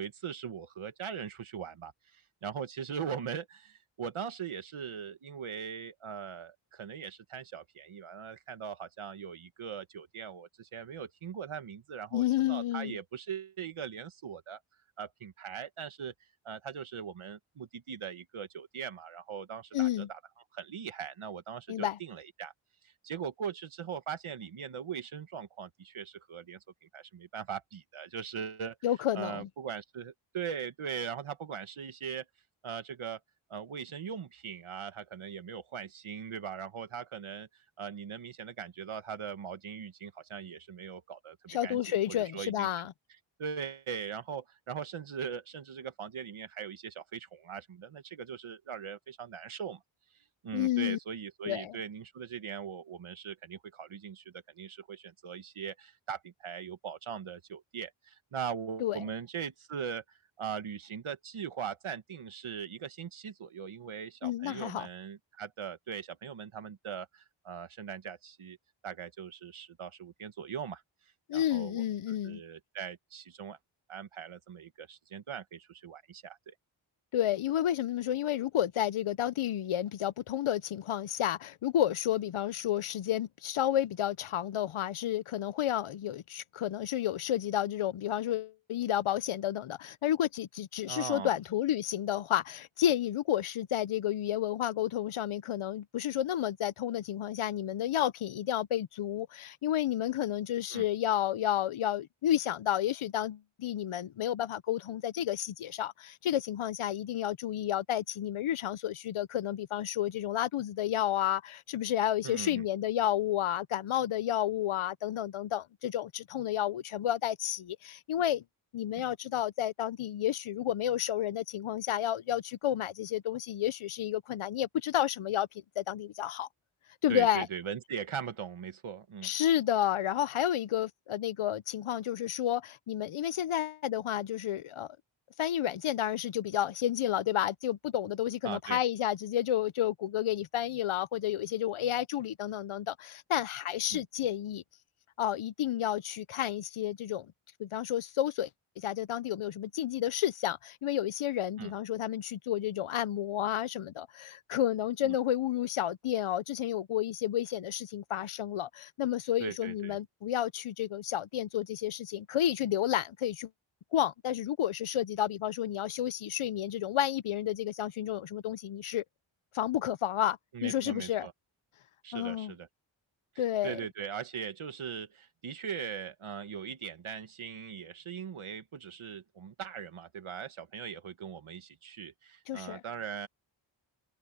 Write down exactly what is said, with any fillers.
有一次是我和家人出去玩吧，然后其实我们我当时也是因为呃，可能也是贪小便宜吧，然后看到好像有一个酒店，我之前没有听过它的名字，然后知道它也不是一个连锁的呃品牌，但是呃它就是我们目的地的一个酒店嘛，然后当时打折嗯，打得很厉害，那我当时就明白。订了一下。结果过去之后发现里面的卫生状况的确是和连锁品牌是没办法比的，就是有可呃，能。不管是对对，然后它不管是一些呃这个呃卫生用品啊，它可能也没有换新，对吧？然后它可能呃你能明显的感觉到它的毛巾、浴巾好像也是没有搞得特别消毒干净，或者水准说已经是吧？对，然后然后甚至甚至这个房间里面还有一些小飞虫啊什么的，那这个就是让人非常难受嘛。嗯，对，嗯，所以所以对。对您说的这点我我们是肯定会考虑进去的，肯定是会选择一些大品牌有保障的酒店。那我我对。们这次，啊，旅行的计划暂定是一个星期左右，因为小嗯，那朋友还好。们他的对，小朋友们他们的，呃，圣诞假期大概就是十到十五天左右嘛，嗯然后我们就嗯嗯。是在其中安排了这么一个时间段可以出去玩一下，对。对，因为为什么这么说？因为如果在这个当地语言比较不通的情况下，如果说比方说时间稍微比较长的话，是可能会要有可能是有涉及到这种比方说医疗保险等等的。那如果只只只是说哦。短途旅行的话，建议如果是在这个语言文化沟通上面，可能不是说那么在通的情况下，你们的药品一定要备足。因为你们可能就嗯。是要要要预想到，也许当地你们没有办法沟通在这个细节上，这个情况下一定要注意，要带齐你们日常所需的，可能比方说这种拉肚子的药啊，是不是还有一些睡嗯嗯嗯。眠的药物啊，感冒的药物啊，等等等等，这种止痛的药物全部要带齐。因为你们要知道在当地，也许如果没有熟人的情况下，要要去购买这些东西，也许是一个困难，你也不知道什么药品在当地比较好，对不对？对对对，文字也看不懂，没错，嗯。是的，然后还有一个呃，那个情况就是说，你们因为现在的话就是，呃，翻译软件当然是就比较先进了，对吧？就不懂的东西可啊，能对。拍一下，直接就就谷歌给你翻译了，或者有一些这种 AI 助理等等等等。但还嗯。是建议，呃，一定要去看一些这种比方说搜索一下这个当地有没有什么禁忌的事项。因为有一些人，比嗯。方说他们去做这种按摩啊什么的，可能真嗯。的会误入小店哦，之前有过一些危险的事情发生了。那么所以说你对对对。们不要去这个小店做这些事情，可以去浏览，可以去逛，但是如果是涉及到比方说你要休息、睡眠这种，万一别人的这个香薰中有什么东西，你是防不可防啊，你没说是不是？错没错，是的是嗯，的。对对对。对，而且就是的确，呃，有一点担心，也是因为不只是我们大人嘛，对吧？小朋友也会跟我们一起去，呃，就是。当然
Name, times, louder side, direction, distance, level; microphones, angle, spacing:
voice 1, 0.0-14.6 15.0-16.1 16.4-20.2 20.5-22.5 22.8-28.8 29.1-32.2 32.6-33.2 33.5-37.5 37.8-41.8 42.1-42.7 43.4-49.8 50.4-68.6 68.8-70.8 71.3-73.6 73.9-76.5 90.9-91.3 100.7-100.8 112.2-112.6 119.0-119.1 127.1-129.3 138.4-138.8 143.9-144.0 151.6-151.7 155.0-155.1 159.4-160.0 170.5-171.3 172.0-172.7 173.3-183.3, right 7 dB, 85° right, 1.6 m, -40 dB
voice 2, 12.1-13.0 19.7-20.1 21.7-22.0 28.8-29.5 41.5-42.9 50.5-51.0 51.4-51.8 58.8-59.0 64.2-64.9 71.3-72.4 77.1-118.4 118.7-125.5 125.8-126.5 127.0-127.5 129.2-134.9 135.4-144.6 145.2-147.3 147.6-148.5 148.8-163.5 163.9-169.0 169.5-171.3 172.1-172.5 173.4-173.8 182.5-182.8, left 11 dB, 90° left, 0.7 m, -31 dB
wide cardioid pair, 125°, 48 cm